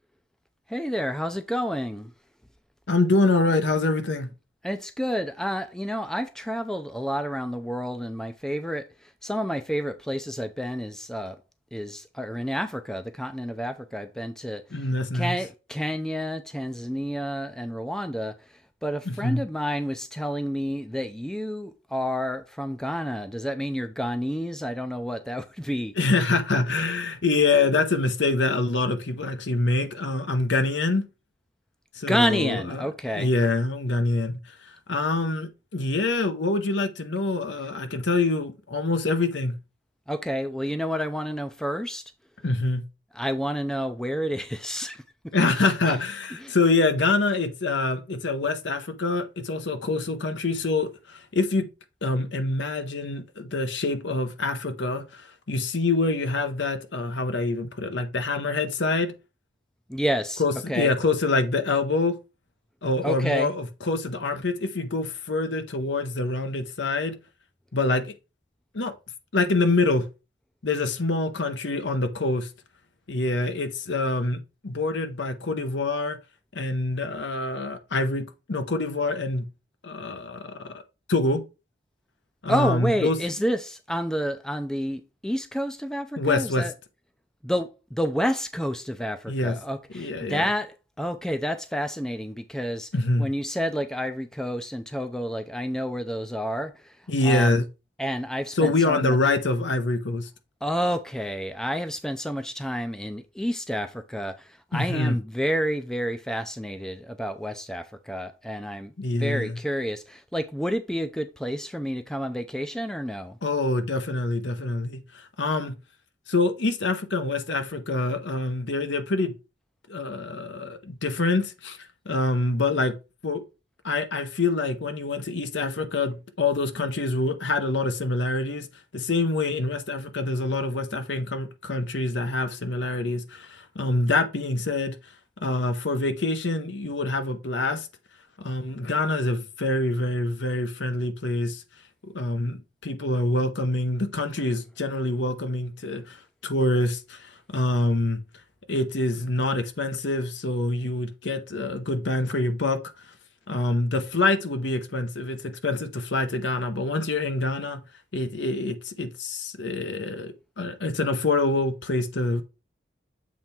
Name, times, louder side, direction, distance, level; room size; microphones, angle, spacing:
voice 1, 0.7-2.1 4.6-8.9 9.2-11.4 11.7-14.6 15.1-18.3 18.8-26.3 32.1-33.3 40.1-42.0 43.1-45.0 45.5-46.0 46.3-46.5 59.9-60.9 63.0-63.5 82.5-86.7 87.4-92.9 93.2-96.7 97.2-97.6 98.0-99.2 100.6-113.4, equal, 5° left, 0.4 m, -29 dB
voice 2, 2.9-4.3 14.7-15.4 19.1-19.4 26.0-31.0 31.9-32.9 33.1-34.4 34.7-39.6 42.4-42.8 45.3-51.7 52.0-55.2 55.5-59.1 60.4-62.2 62.8-67.2 67.7-68.1 68.7-68.9 69.3-70.1 70.6-72.5 73.1-76.2 76.5-79.5 79.8-80.8 81.1-81.4 82.4-83.2 86.2-86.7 89.3-89.6 89.9-90.5 92.9-93.3 97.1-97.7 98.5-100.3 104.7-105.2 109.0-109.6 113.4-115.8 116.3-119.3 119.9-121.8 122.1-123.0 123.2-123.4 123.8-128.7 128.9-134.9 135.4-137.9 138.4-141.6 142.0-148.2 148.7-152.8 153.5-157.8 158.1-162.4, left 2 dB, 80° left, 0.9 m, -25 dB
7.4 x 3.4 x 4.3 m
head